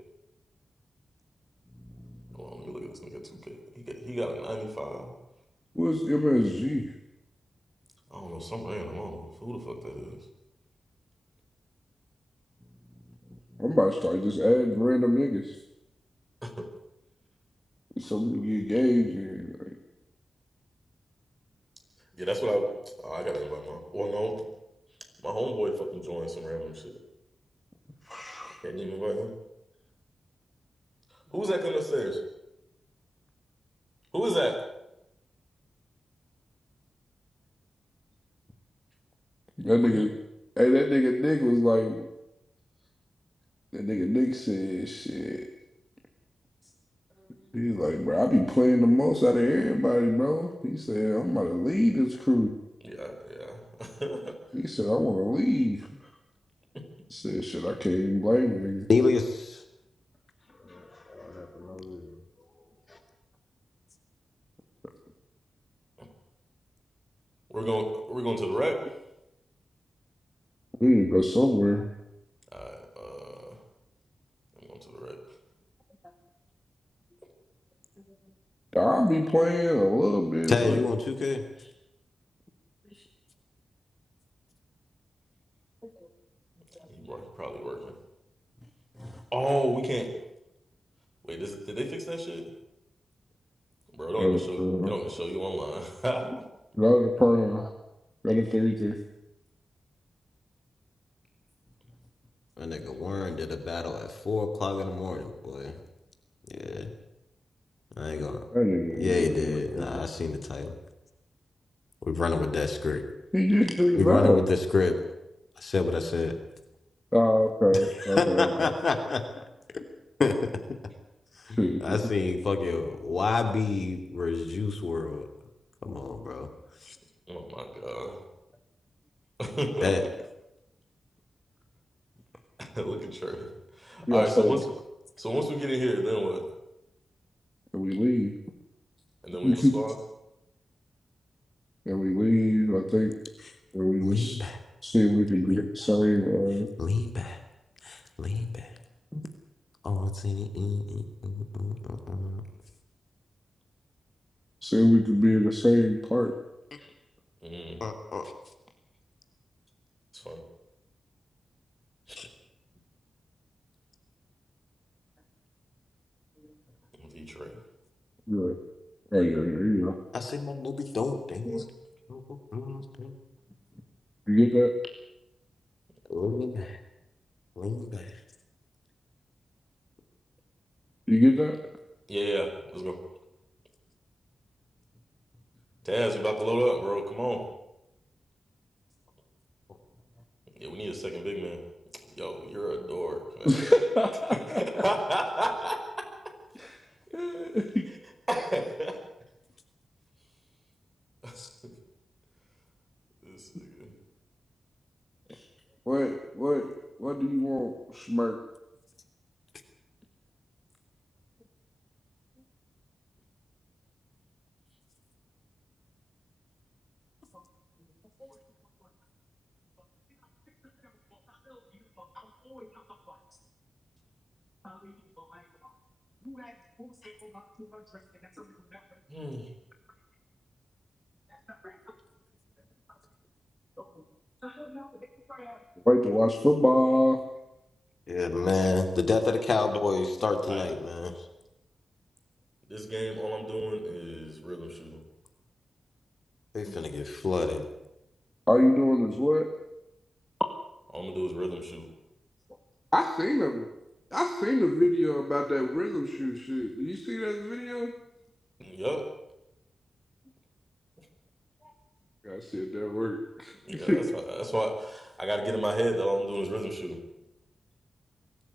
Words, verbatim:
Well, let me look at this nigga two K. He got, he got a ninety-five. What's your man's G? I don't know, some random. I don't know who the fuck that is. I'm about to start just adding random niggas. So we get games here. Like. Yeah, that's what I. Oh, I gotta invite my. Well, no, my homeboy fucking joined some random shit. Can't even invite him. Who's that coming upstairs? Who is that? That nigga, hey, that nigga Nick was like, that nigga Nick said shit. He's like, bro, I be playing the most out of everybody, bro. He said, I'm about to leave this crew. Yeah, yeah. He said, I want to leave. He said, shit, I can't even blame him. Nelius. We're going, we're going to the rec? We need to go somewhere. Alright, uh, I'm going to the rec. I'll be playing a little bit. Hey, you want two K? He's probably working. Oh, we can't. Wait, this, did they fix that shit? Bro, don't even show, they don't even show you online. No, the per, got a thirty-three. That nigga Warren did a battle at four o'clock in the morning, boy. Yeah. I ain't gonna. Yeah, he did. Nah, I seen the title. We running with that script. We running with the script. I said what I said. Oh, okay. okay. I seen fucking Y B versus Juice world. Come on, bro. Oh my god. That. Look at Trey. Yeah, all right, so once so once we get in here, then what? And we leave. And then we start. And we leave, I think. And we leave. See if we can get the same. Uh, lean back. Lean back. Oh, it's in it. See if we can be in the same part. Mm. Uh-uh. It's fun. Detroit. Right. Oh, yeah, yeah, yeah. I say my movie don't things. You get that? Lean back. Lean back. You get that? Yeah, yeah. Let's go. Taz, you about to load up, bro. Come on. Yeah, we need a second big man. Yo, you're a dork, man. This nigga. What, what, what do you want, Smirk? Hmm. Wait to watch football. Yeah, man. The death of the Cowboys start tonight, man. This game, all I'm doing is rhythm shooting. They finna get flooded. All you doing is what? All I'm gonna do is rhythm shoot. I seen them. I seen the video about that rhythm shoot shit. Did you see that video? Yup. Gotta see if that worked. Yeah, that's why, that's why I gotta get in my head that all I'm doing is rhythm shooting.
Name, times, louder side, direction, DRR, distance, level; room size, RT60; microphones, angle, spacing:
voice 1, 1.8-2.5 5.7-6.9 13.6-15.6 18.0-19.8 28.1-28.6 39.6-40.1 40.6-42.1 43.7-45.5 47.5-52.5 54.5-55.9 57.1-58.9 70.8-71.9 78.7-80.8 82.9-83.0 85.8-85.9 89.0-89.2 94.2-94.9 96.8-97.7 98.2-99.0 108.5-110.0 113.3-114.5 117.1-118.7 121.5-122.0 134.1-134.6 137.7-138.3 139.4-139.7 141.9-143.1 143.7-144.4 144.8-146.7 149.1-149.2 154.6-156.3 156.8-156.9 168.3-168.5 169.1-169.9 171.5-171.7 174.3-174.7 181.1-181.6 193.4-194.6 196.6-196.8 197.1-197.9 205.3-205.5 205.9-206.7 207.0-208.4 221.5-221.6 222.5-222.7 224.6-225.4 226.3-226.5 226.8-227.4 227.7-227.8 228.7-228.8 231.6-231.8 234.4-234.9 235.3-235.6 235.9-237.2 246.7-246.8 248.5-249.5 252.9-253.7 254.1-257.9 261.6-261.7 262.2-264.0, left 1 dB, 10° left, 4 dB, 2.2 m, -25 dB
voice 2, 2.4-5.1 8.1-10.2 16.4-16.7 22.2-22.7 23.0-24.4 25.2-27.0 28.6-29.3 31.3-32.2 34.1-34.6 39.9-40.1 47.2-47.3 52.8-54.4 66.0-66.1 67.5-68.8 72.5-73.6 74.6-75.2 86.9-87.9 89.3-90.1 91.2-92.5 93.9-96.4 127.3-128.2 129.4-129.9 132.6-133.5 133.8-134.6 135.2-136.5 139.2-139.9 157.4-157.8 160.1-160.4 167.0-167.5 182.1-183.0 185.8-187.4 190.6-191.6 192.2-193.7 194.3-196.1 198.3-199.0 201.2-201.7 203.2-203.9 229.1-229.5 240.5-240.6 242.7-245.0 250.9-251.9 258.6-259.0 263.6-267.0, equal, 10° right, 4 dB, 5.4 m, -32 dB
voice 3, 58.9-59.6 80.5-81.4 102.6-105.8 106.5-106.9 108.0-108.4 109.0-110.7 112.1-113.0 113.9-115.0 115.6-116.3 117.7-119.2 120.2-120.5 121.3-125.3 125.8-126.5 126.8-127.0 129.8-130.0 144.0-144.6 145.5-145.7 146.8-147.4 147.8-148.7 149.8-152.4 157.8-158.3 162.1-162.3 170.1-171.6 172.1-173.1 176.1-176.8 177.6-178.2 201.4-201.5 227.0-227.1 238.1-241.1 246.5-247.7, left 4 dB, 60° left, 6 dB, 3.0 m, -29 dB
voice 4, 60.4-63.0, left 2 dB, 30° left, 5 dB, 2.2 m, -48 dB
23.5 x 14.0 x 9.7 m, 0.87 s
cardioid pair, 80°, 0 cm